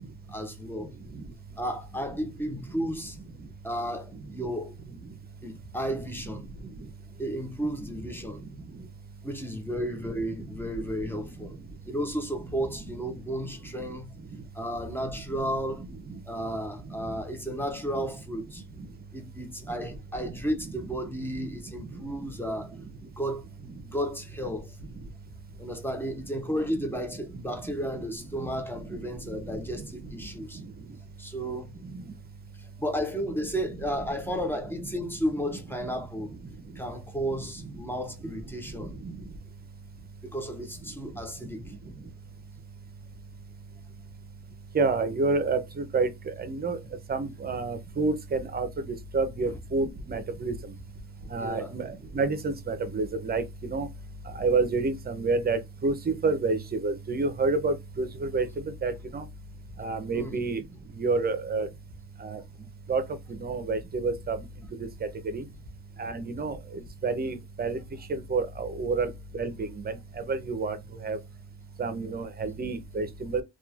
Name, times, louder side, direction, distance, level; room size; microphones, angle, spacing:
voice 1, 0.3-0.9 1.6-3.2 3.6-4.8 5.4-6.4 7.2-8.4 9.2-11.6 11.9-14.1 14.5-15.8 16.3-18.6 19.1-22.8 23.0-23.4 23.8-24.7 25.6-30.6 31.2-31.7 32.8-36.3 36.8-38.9 40.2-41.6 49.4-49.6 51.4-51.8 60.1-60.4, equal, 5° left, 0.6 m, -33 dB
voice 2, 44.7-46.1 46.5-46.8 47.1-48.7 49.1-50.5 51.3-51.9 52.1-53.4 53.7-53.9 54.4-58.5 58.8-59.2 59.8-60.6 61.0-61.7 62.2-62.4 62.9-63.0 63.4-64.4 65.3-65.4 66.0-66.6 67.0-67.8 68.1-69.7 70.3-70.8 71.0-71.2 71.8-73.4, right 3 dB, 30° right, 0.6 m, -28 dB
2.9 x 2.3 x 2.4 m
cardioid pair, 90°, 30 cm